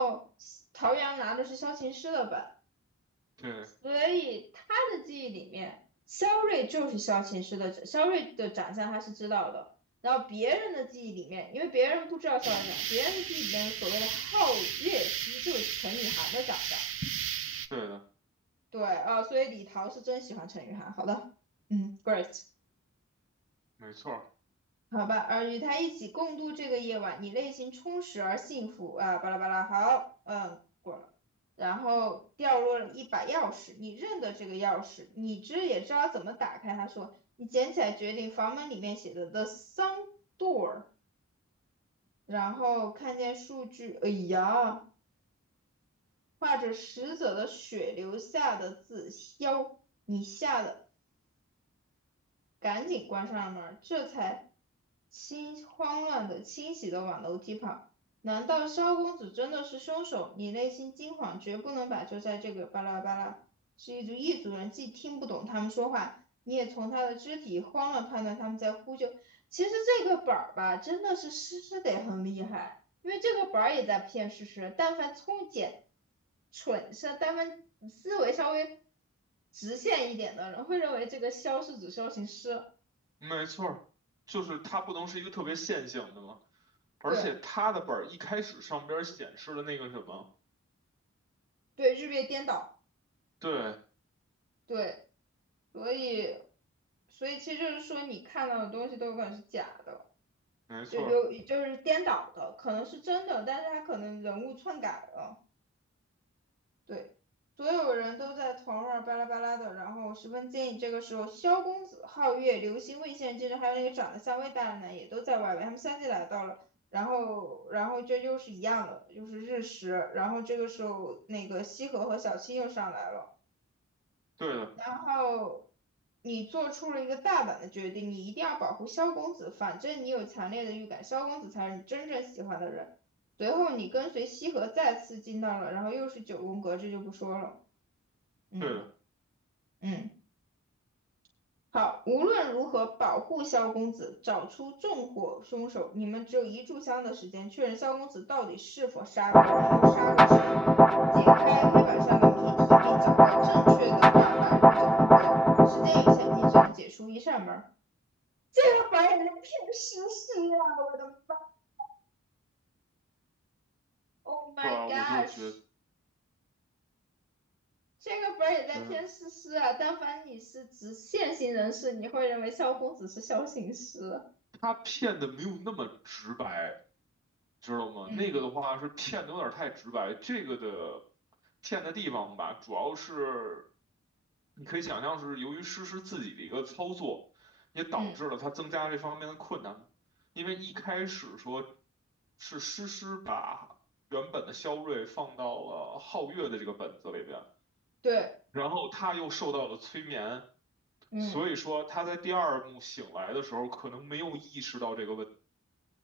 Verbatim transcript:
桃阳拿的是萧琴师的本，对，所以他的记忆里面萧睿就是萧琴师的，萧睿的长相他是知道的。然后别人的记忆里面，因为别人不知道萧睿长，别人的记忆里面所谓的皓月溪就是陈雨涵的长相。对的。对啊、呃，所以李桃是真喜欢陈雨涵。好的，嗯 ，great。没错。好吧，而与他一起共度这个夜晚，你内心充实而幸福啊，巴拉巴拉。好，嗯，过了。然后掉落了一把钥匙，你认得这个钥匙，你知也知道怎么打开。他说，你捡起来，决定房门里面写的 The Sun Door， 然后看见数据，哎呀，画着死者的血留下的字消，你吓得赶紧关上门，这才心慌乱的清洗的往楼梯跑。难道萧公子真的是凶手？你内心惊慌，绝不能把就在这个巴拉巴拉是一族异族人，既听不懂他们说话，你也从他的肢体慌乱判断他们在呼救。其实这个本儿吧，真的是诗诗得很厉害，因为这个本儿也在骗诗诗。但凡聪简蠢是，但凡思维稍微直线一点的人，会认为这个萧是指萧琴师。没错，就是他不能是一个特别线性的嘛。而且他的本一开始上边显示的那个什么，对，日月颠倒，对，对，所以，所以其实就是说你看到的东西都有可能是假的，没错，有就是颠倒的，可能是真的，但是他可能人物篡改了，对，所有人都在床上巴拉巴拉的，然后十分建议这个时候，萧公子、皓月、刘星、魏县记还有那个长得像魏大人呢，也都在外围，他们三起来到了。然后，然后这又是一样的，就是日食。然后这个时候，那个西河和小青又上来了。对的。然后你做出了一个大胆的决定，你一定要保护萧公子，反正你有强烈的预感，萧公子才是你真正喜欢的人。随后你跟随西河再次进到了，然后又是九宫格，这就不说了。嗯、对的。嗯。好，无论如何保护萧公子，找出纵火凶手。你们只有一炷香的时间，确认萧公子到底是否杀了人，杀了谁，解开黑板上的谜题，并找到正确的办法入九宫格。时间有限，你只能解除一扇门。这个白人骗诗诗啊！我的妈 ！Oh my god！这个本也在骗诗诗啊、嗯！但凡你是直线型人士，你会认为萧公子是萧琴师。他骗的没有那么直白，知道吗？嗯、那个的话是骗的有点太直白。这个的骗的地方吧，主要是你可以想象是由于诗诗自己的一个操作，也导致了他增加这方面的困难。嗯、因为一开始说是诗诗把原本的萧睿放到了皓月的这个本子里边。对，然后他又受到了催眠、嗯，所以说他在第二幕醒来的时候可能没有意识到这个问题。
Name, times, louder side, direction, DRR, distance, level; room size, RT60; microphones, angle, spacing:
voice 1, 0.0-2.5 3.8-5.8 6.1-9.6 10.0-16.8 18.7-21.2 21.7-22.4 24.9-30.6 30.8-31.0 31.6-37.1 37.4-40.0 40.4-40.8 42.3-44.8 46.4-49.7 50.1-50.8 52.6-54.4 55.1-57.7 58.2-63.3 63.8-66.1 66.5-69.1 69.5-72.7 73.0-75.7 76.5-77.5 77.8-78.7 79.5-82.6 87.1-87.3 91.8-92.7 94.7-94.9 95.7-96.4 97.1-100.0 100.9-105.3 106.9-107.0 107.6-116.5 116.9-123.2 124.8-125.6 126.2-132.8 133.4-137.5 138.5-138.8 139.8-140.1 141.7-150.6 151.1-155.3 155.6-157.6 158.5-161.4 164.2-165.3 168.0-174.2 178.1-178.3 188.0-188.1 198.0-198.3 201.1-201.4, right 3 dB, 45° right, 1 dB, 1.6 m, -32 dB
sound 1, 12.4-17.7, right 10 dB, 70° right, 1.1 m, -34 dB
voice 2, 17.7-18.0 23.8-24.2 83.2-83.8 84.3-86.4 87.0-90.2 93.4-93.7 100.7-101.1 124.4-124.7 138.6-138.8 164.6-165.5 168.7-169.0 174.6-176.7 177.6-181.0 181.6-183.6 184.6-189.8 190.4-191.6 192.4-193.7 194.1-197.4 198.5-200.4 201.2-205.2, right 3 dB, 20° right, -1 dB, 2.6 m, -36 dB
sound 2, 149.3-156.7, equal, ahead, 0.6 m, -21 dB
22.5 x 9.5 x 2.3 m, 0.35 s
head